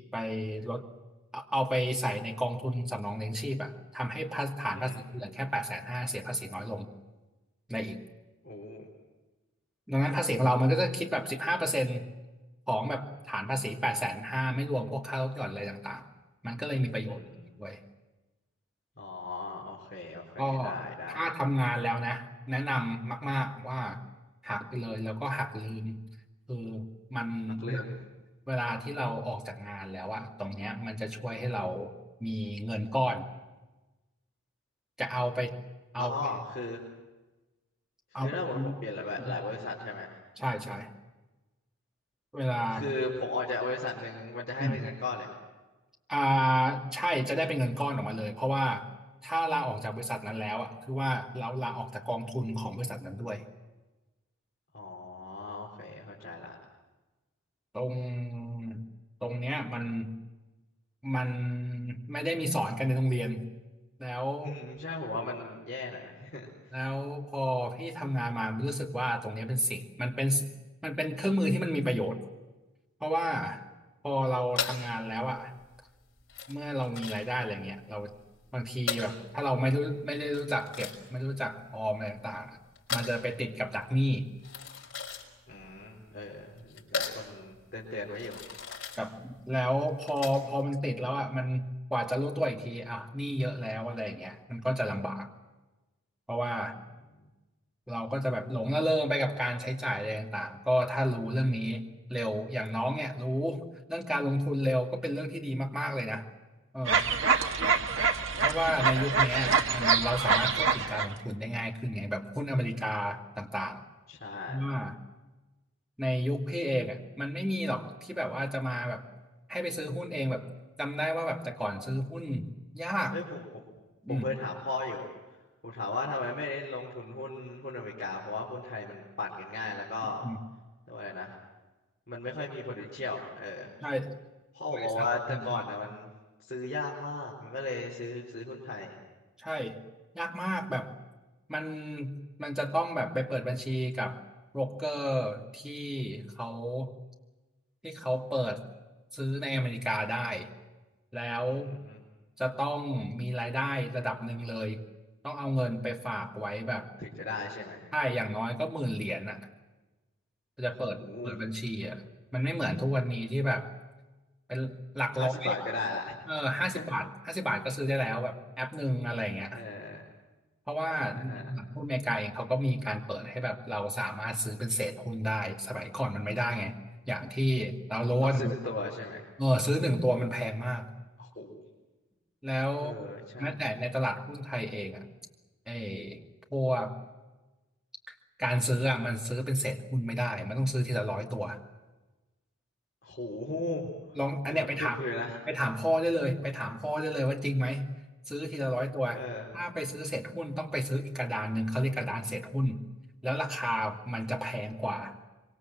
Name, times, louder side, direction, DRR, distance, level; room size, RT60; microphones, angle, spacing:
voice 1, 0.1-0.8 1.3-6.9 7.7-8.0 9.9-12.1 12.7-16.0 16.4-17.2 17.6-17.8 20.4-20.8 21.1-24.0 24.4-26.0 26.5-26.9 27.1-27.9 28.5-31.9 32.2-33.3 35.0-35.5 35.9-36.1 38.1-38.7 39.2-39.4 40.4-40.9 42.3-42.8 44.6-44.8 46.1-48.8 49.2-53.4 57.7-58.8 59.2-60.1 61.0-63.4 64.0-64.6 66.7-70.5 70.8-72.2 73.0-73.6 74.0-75.5 76.5-78.1 78.5-82.6 82.9-84.3 89.0-95.3 96.3-96.7 97.9-101.8 102.1-103.6 103.9-106.2 106.7-107.0 108.4-113.8 114.5-114.9 116.0-119.0 119.5-120.5 120.8-123.2 124.0-124.3 130.2-130.4 133.8-134.1 134.7-134.9 135.3-135.4 139.4-139.8 140.1-140.9 141.5-142.1 142.4-144.2 144.5-146.9 147.8-148.6 149.1-150.5 151.1-151.7 152.4-154.8 155.2-156.9 157.9-159.4 160.6-161.0 161.2-162.0 162.3-163.7 164.5-165.6 166.3-169.6 170.7-176.7 177.1-178.5 179.4-180.9 182.4-183.1 183.4-185.1 185.7-186.2 186.5-186.9 188.1-191.6 194.2-195.0 195.5-197.8 198.3-199.2 199.5-202.8 203.2-205.2, equal, 5° right, 1 dB, 2.3 m, -31 dB
voice 2, 8.4-8.9 17.1-17.7 19.0-21.2 27.6-27.9 36.0-36.8 38.1-40.2 42.7-45.3 54.7-56.6 64.4-66.5 85.5-88.4 107.5-107.9 114.1-114.7 123.1-123.7 124.1-125.1 125.6-130.3 130.9-131.3 132.1-133.7 134.5-136.1 136.4-138.9 151.4-152.0 157.0-157.9 160.9-161.4 165.2-166.1 166.7-166.9 169.5-170.0 171.1-171.5 178.2-179.3 181.2-181.6 182.8-183.6 193.0-193.9 194.5-195.4 199.1-199.5, left 3 dB, 45° left, -4 dB, 4.3 m, -36 dB
sound 1, 74.5-90.6, left 6 dB, 65° left, 6.0 m, -39 dB
sound 2, 106.9-111.1, right 5 dB, 65° right, 1.7 m, -26 dB
25.5 x 25.0 x 7.7 m, 1.1 s
head